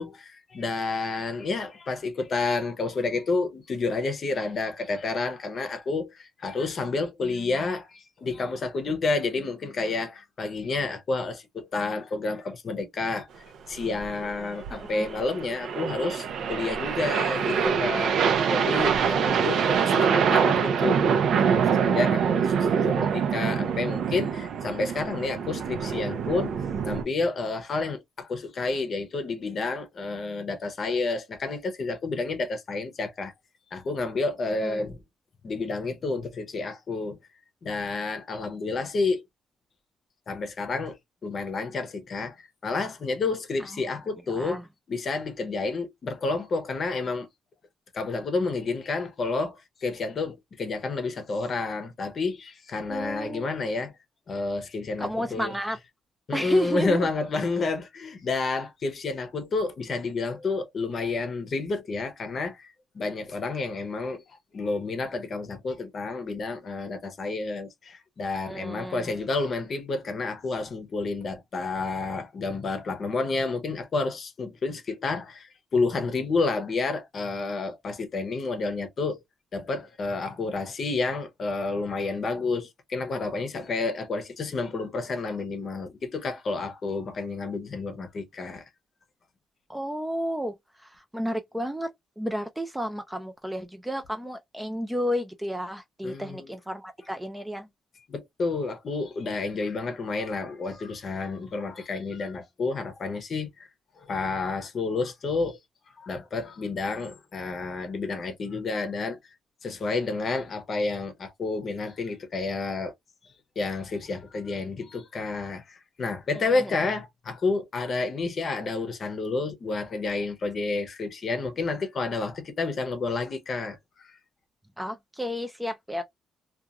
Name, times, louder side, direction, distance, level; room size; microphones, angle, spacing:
voice 1, 0.0-18.2 18.5-21.1 21.8-26.5 26.8-33.3 33.7-35.0 35.4-37.2 37.6-39.2 40.3-44.6 44.9-47.3 47.9-53.9 54.3-55.5 56.3-79.2 79.5-88.6 96.0-96.5 98.1-103.5 104.0-105.6 106.0-109.2 109.6-112.9 113.6-124.1, left 3 dB, 40° left, 0.7 m, -30 dB
sound 1, 13.7-27.0, right 7 dB, 70° right, 0.5 m, -25 dB
voice 2, 14.7-15.1 19.5-20.2 34.5-34.8 43.9-44.0 44.3-44.6 52.9-53.6 55.0-55.8 56.3-57.1 68.5-69.3 89.7-91.9 92.2-97.7 116.3-116.7 124.8-126.0, equal, 5° right, 0.3 m, -32 dB
2.8 x 2.3 x 2.4 m
cardioid pair, 155°, 0 cm